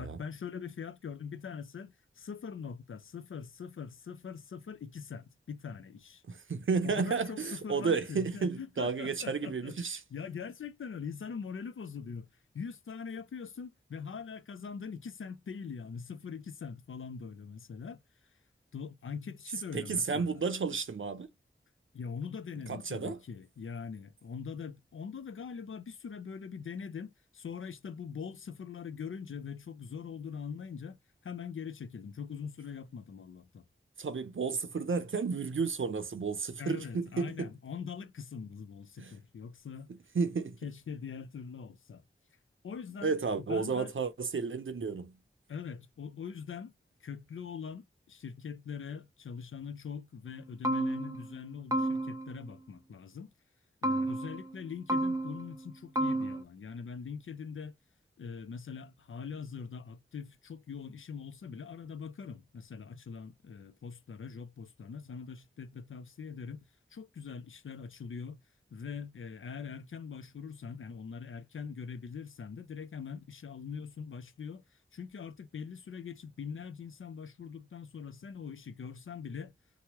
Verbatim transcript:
Bak ben şöyle bir fiyat gördüm. Bir tanesi sıfır nokta sıfır sıfır sıfır sıfır iki sent. Bir tane iş. O, o da dalga geçer gibiymiş. Ya gerçekten öyle. İnsanın morali bozuluyor. yüz tane yapıyorsun ve hala kazandığın iki sent değil yani. sıfır virgül iki sent falan böyle mesela. Do anket içi de öyle. Peki mesela. Sen bunda çalıştın mı abi? Ya onu da denedim. Kapçada? Ki. Yani onda da onda da galiba bir süre böyle bir denedim. Sonra işte bu bol sıfırları görünce ve çok zor olduğunu anlayınca hemen geri çekildim. Çok uzun süre yapmadım Allah'tan. Tabii bol sıfır derken virgül sonrası bol sıfır. Evet, aynen. Ondalık kısmımız bol sıfır. Yoksa keşke diğer türlü olsa. O yüzden evet abi, o zaman tavsiyelerini dinliyorum. Evet, o, o yüzden köklü olan şirketlere, çalışanı çok ve ödemelerinin düzenli olduğu şirketlere bakmak lazım. Ee, özellikle LinkedIn bunun için çok iyi bir alan. Yani ben LinkedIn'de e, mesela halihazırda aktif, çok yoğun işim olsa bile arada bakarım. Mesela açılan e, postlara, job postlarına. Sana da şiddetle tavsiye ederim. Çok güzel işler açılıyor ve e, eğer erken başvurursan, yani onları erken görebilirsen de direkt hemen işe alınıyorsun, başlıyor. Çünkü artık belli süre geçip binlerce insan başvurduktan sonra sen o işi görsen bile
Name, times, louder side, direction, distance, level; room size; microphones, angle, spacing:
voice 1, 0.0-6.2 6.8-9.8 10.1-12.3 12.5-18.0 18.7-20.4 21.9-31.0 31.2-33.6 36.6-39.9 40.6-42.0 42.6-43.9 45.5-46.7 47.0-53.3 53.8-57.7 58.2-66.7 66.9-68.4 68.7-74.6 74.9-79.5, left 6 dB, 75° left, 0.4 m, -42 dB
voice 2, 6.3-10.0 19.7-21.3 22.7-23.2 34.0-37.5 39.0-39.1 40.1-40.6 43.0-45.1, right 5 dB, 70° right, 0.6 m, -32 dB
sound 1, 50.3-50.4 50.6-51.3 51.7-52.4 53.8-54.5 54.9-55.6 56.0-56.4, right 1 dB, 15° right, 0.4 m, -31 dB
3.0 x 2.3 x 2.9 m
wide cardioid pair, 70°, 21 cm